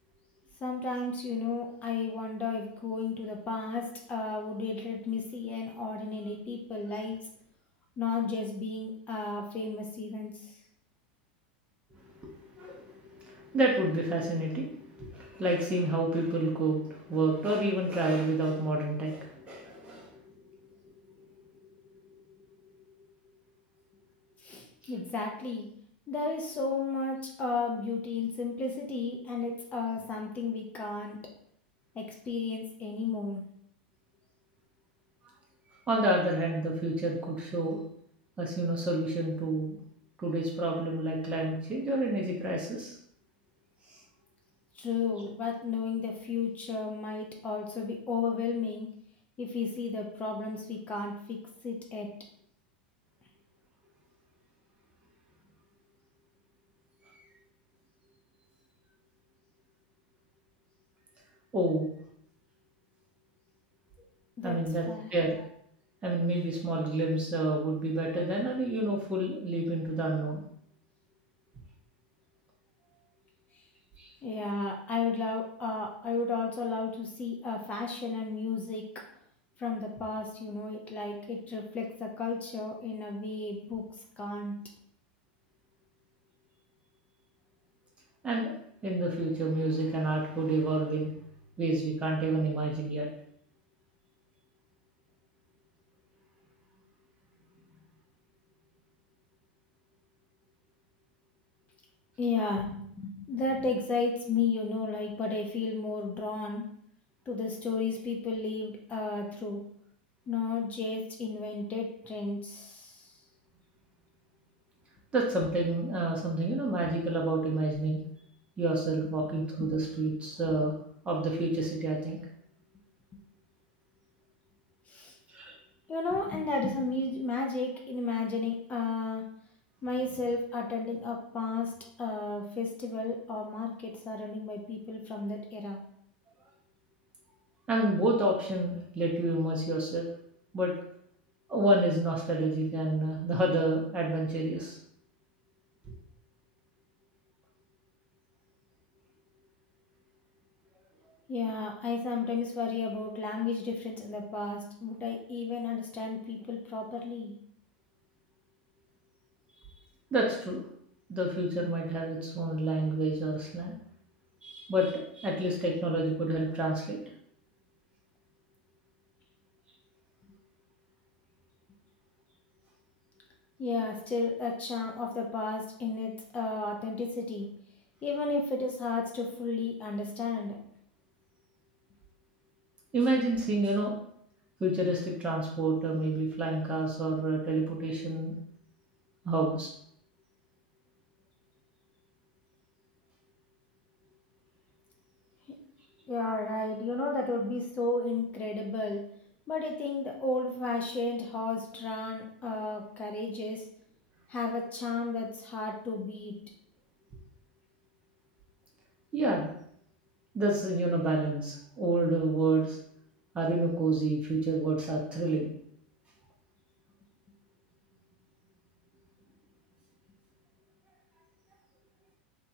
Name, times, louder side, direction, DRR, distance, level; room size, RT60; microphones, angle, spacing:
voice 1, 0.6-7.2 8.0-10.6 24.4-25.7 26.1-31.2 32.0-33.4 44.7-48.9 49.4-51.4 51.6-52.1 64.4-64.6 64.9-65.1 74.2-79.0 79.6-83.9 84.2-84.6 102.2-106.6 107.3-109.6 110.3-113.1 119.6-119.7 124.9-125.1 125.9-129.2 129.8-135.8 151.3-157.4 173.6-177.5 178.0-180.6 196.1-199.1 199.5-203.7 204.3-206.4, left 4 dB, 25° left, 1 dB, 0.5 m, -33 dB
voice 2, 11.9-22.9 35.9-37.8 38.4-39.8 40.2-43.0 43.9-44.0 61.5-61.9 64.4-65.4 66.0-70.4 74.0-74.1 88.2-88.6 88.8-91.1 91.6-93.1 115.1-118.0 118.6-120.7 121.0-122.2 125.3-125.6 137.7-140.1 140.5-140.7 141.5-144.8 145.9-146.0 160.1-160.6 161.1-163.7 164.4-167.0 182.9-184.0 184.6-188.4 189.2-189.7 209.1-209.5 210.3-212.8 213.3-215.5, right 2 dB, 20° right, -2 dB, 0.6 m, -29 dB
2.9 x 2.2 x 2.7 m, 0.68 s
hypercardioid pair, 95°, 5 cm